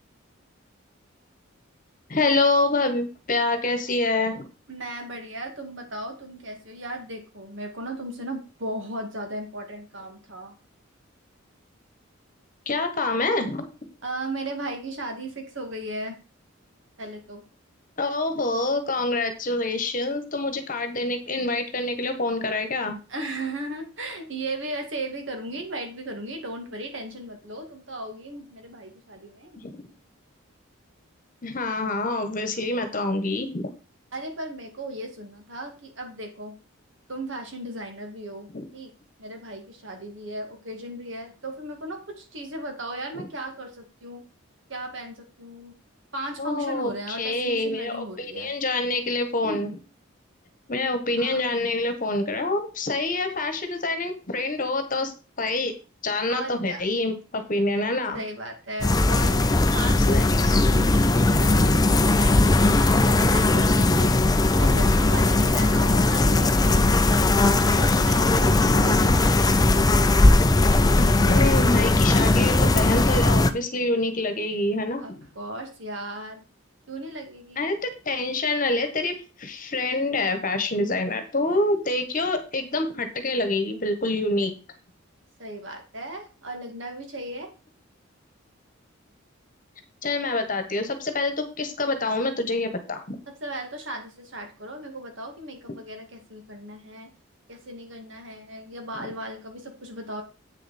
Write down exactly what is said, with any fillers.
Hello Bhavya, कैसी है? मैं बढ़िया। तुम बताओ, तुम कैसे हो यार? देखो, मेरे को ना तुमसे ना बहुत ज्यादा इम्पोर्टेंट काम था। क्या काम है? आ, मेरे भाई की शादी फिक्स हो गई है पहले तो। ओहो, कॉन्ग्रेचुलेशंस। तो मुझे कार्ड देने इनवाइट करने के लिए फोन करा है क्या? ये भी वैसे ये भी करूंगी, इनवाइट भी करूंगी। डोंट वरी, टेंशन मत लो, तुम तो आओगी मेरे भाई की शादी में। हाँ हाँ, ऑब्वियसली मैं तो आऊंगी। अरे पर मेरे को ये सुनना था कि अब देखो, तुम फैशन डिजाइनर भी हो, ठीक, मेरे भाई की शादी भी है, ओकेजन भी है, तो फिर मेरे को ना कुछ चीजें बताओ यार, मैं क्या कर सकती हूँ, क्या पहन सकती हूँ। पांच फंक्शन हो रहे हैं और ओके, डेस्टिनेशन मेरा वेडिंग हो रही है। ओपिनियन जानने के लिए फोन मेरा ओपिनियन हाँ। जानने के लिए फोन करा हो। सही है, फैशन डिजाइनिंग ट्रेंड हो तो सही। जानना और तो है क्या, ही। ओपिनियन है ना। सही बात है। मेरे भाई की है ना शादी पड़ने वाली है, तो भाई की शादी है तो बहन तो ऑब्वियसली यूनिक लगेगी, है ना। ऑफ कोर्स यार, क्यों नहीं लगेगी। अरे तो टेंशन न ले, तेरी फ्रेंड है फैशन डिजाइनर तो देखियो, एकदम हटके लगेगी, बिल्कुल यूनिक। सही बात है, और लगना भी चाहिए। चल मैं बताती हूँ। सबसे पहले तो किसका बताऊँ मैं तुझे, ये बता। सबसे पहले तो शादी से स्टार्ट करो, मेरे को बताओ कि मेकअप वगैरह कैसे करना है, कैसे नहीं करना है, या बाल वाल का भी सब कुछ बताओ।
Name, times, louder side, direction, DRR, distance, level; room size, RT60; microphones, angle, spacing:
voice 1, 2.1-4.5 12.7-13.7 18.0-23.0 29.6-29.8 31.4-33.7 38.5-38.6 43.1-43.3 46.4-49.7 50.7-55.1 55.4-55.7 56.0-58.2 60.0-60.2 71.0-75.3 77.6-84.5 90.0-93.2, left 2 dB, 40° left, 8 dB, 1.3 m, -26 dB
voice 2, 4.7-10.5 14.0-16.2 17.0-17.4 23.1-29.6 34.1-36.6 37.1-38.9 39.2-44.2 44.7-45.7 46.1-48.5 49.4-49.7 51.2-51.4 56.3-56.8 58.1-59.5 59.7-64.1 64.5-69.7 75.0-76.4 76.9-77.7 85.4-87.5 93.4-97.1 97.5-100.2, right 1 dB, 65° right, 4 dB, 2.2 m, -36 dB
sound 1, 58.8-73.5, left 2 dB, 20° left, 0.5 m, -19 dB
8.4 x 6.6 x 4.3 m, 0.33 s
head